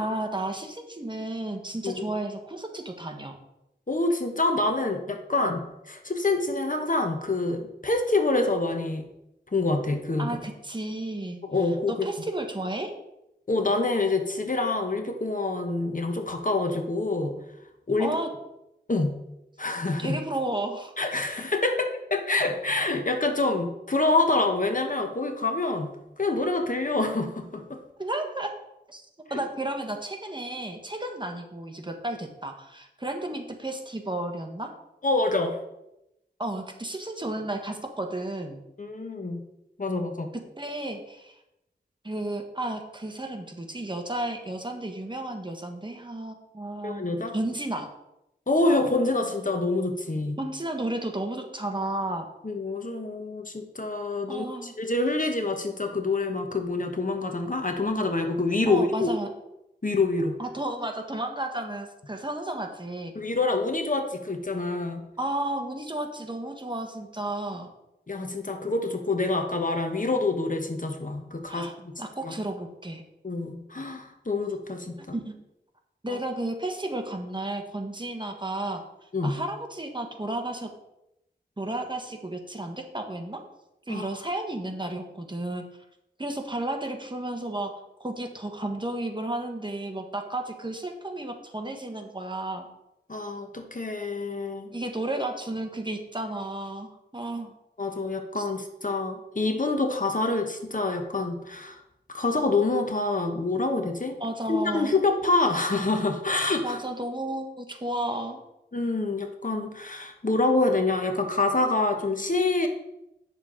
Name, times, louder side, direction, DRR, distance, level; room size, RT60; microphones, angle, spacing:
voice 1, 0.0-3.4 10.2-11.4 11.9-12.9 18.0-18.3 20.0-20.9 28.0-28.5 28.9-29.0 29.3-34.7 36.4-38.6 40.6-41.3 42.0-47.0 47.3-47.9 50.4-52.2 54.3-54.7 58.7-59.3 60.4-63.1 65.2-67.7 71.5-73.0 75.1-75.3 76.0-78.8 79.2-80.7 81.6-83.4 83.9-85.6 86.2-87.7 88.0-92.7 94.7-97.5 98.4-98.5 104.2-104.9 106.6-108.4, right 1 dB, 25° right, 3 dB, 1.2 m, -32 dB
voice 2, 3.9-9.1 9.5-10.4 11.5-12.1 13.5-17.4 17.9-18.2 18.9-19.3 19.6-20.2 21.0-27.8 29.3-29.4 35.0-35.6 38.8-39.4 39.8-40.3 46.8-47.3 48.5-50.4 52.4-59.1 59.8-60.4 63.1-65.0 68.1-72.3 73.2-75.1 76.1-76.2 79.1-79.4 83.9-84.1 93.1-94.7 97.8-101.8 102.1-104.2 104.5-106.8 108.7-112.7, left 2 dB, 45° left, 5 dB, 1.0 m, -26 dB
8.9 x 6.7 x 3.8 m, 0.87 s
wide cardioid pair, 60°, 19 cm